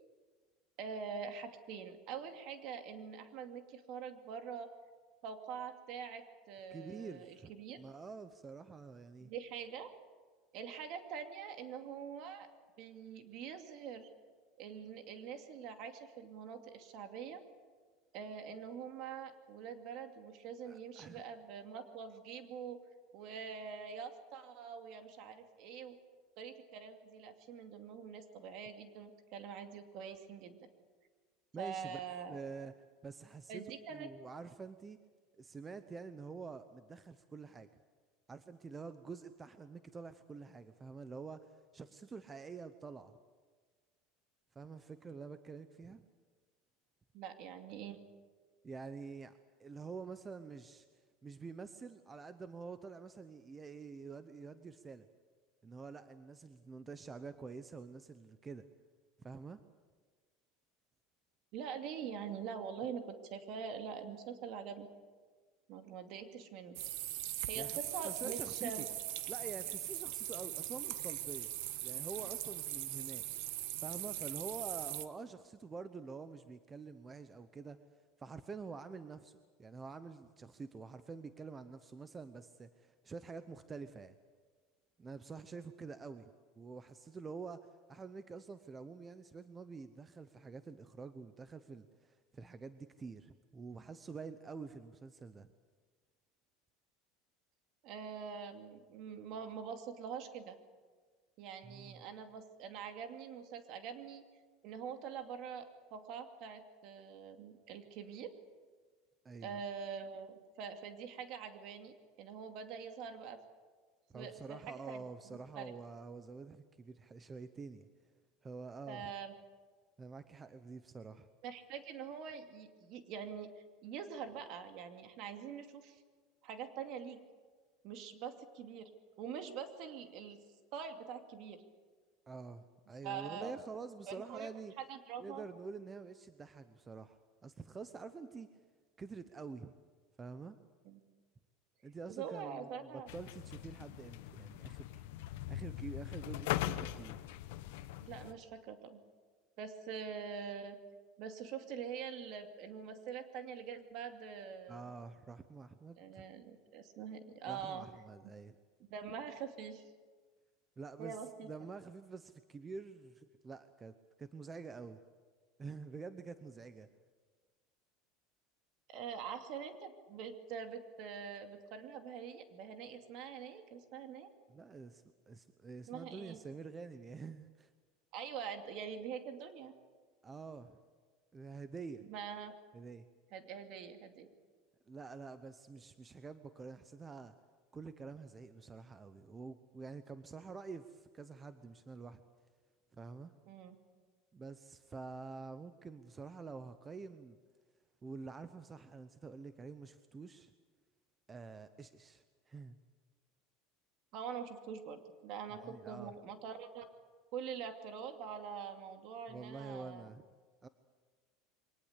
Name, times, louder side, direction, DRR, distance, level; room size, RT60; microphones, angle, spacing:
voice 1, 0.8-4.7 5.2-7.8 9.2-9.9 10.5-12.5 12.8-14.1 14.6-17.4 18.1-22.8 23.1-26.0 26.4-30.6 31.6-32.4 33.5-34.1 47.1-48.0 61.5-64.9 65.7-66.8 67.5-68.9 97.8-100.5 101.4-104.2 104.6-105.7 105.9-108.3 109.4-113.4 114.1-115.7 118.9-119.3 121.4-123.5 123.8-126.0 126.4-127.2 127.8-128.9 129.2-130.4 130.7-131.6 133.0-133.5 134.1-134.5 134.8-135.4 140.8-141.0 142.1-143.1 148.0-149.0 149.6-150.8 151.2-154.8 156.0-157.9 158.9-159.8 161.0-161.5 168.9-174.3 175.9-176.4 178.1-179.7 182.1-182.5 183.3-184.3 193.5-193.8 204.1-206.9 207.3-210.1, right 7 dB, 55° right, 6 dB, 2.5 m, -45 dB
voice 2, 6.7-7.5 7.8-9.3 20.7-21.2 31.5-32.0 32.3-32.7 33.0-35.0 35.4-37.7 38.3-43.2 44.5-46.0 48.6-55.1 55.6-58.6 59.2-59.6 67.6-67.8 68.0-68.9 69.3-71.5 71.8-73.2 73.8-77.8 78.2-84.1 85.0-86.3 86.6-95.5 101.6-102.0 109.2-109.6 114.1-117.9 118.4-119.1 120.0-121.3 132.3-134.7 135.2-138.6 139.0-139.7 140.2-140.6 141.8-145.0 145.5-147.2 154.7-156.3 157.5-158.6 160.8-161.2 161.4-163.9 164.2-165.0 165.6-166.9 174.5-177.7 180.2-180.8 181.3-182.0 182.7-183.1 184.9-187.3 187.7-192.2 192.9-193.3 194.3-197.4 198.0-200.5 201.3-202.8 205.5-206.1 209.3-210.2 210.6-210.7, right 4 dB, 20° right, 11 dB, 0.8 m, -48 dB
sound 1, 66.7-75.1, right 15 dB, 75° right, 1.3 m, -40 dB
sound 2, 143.1-148.3, left 14 dB, 85° left, 1.1 m, -41 dB
23.5 x 19.0 x 8.3 m, 1.5 s
supercardioid pair, 145°, 0 cm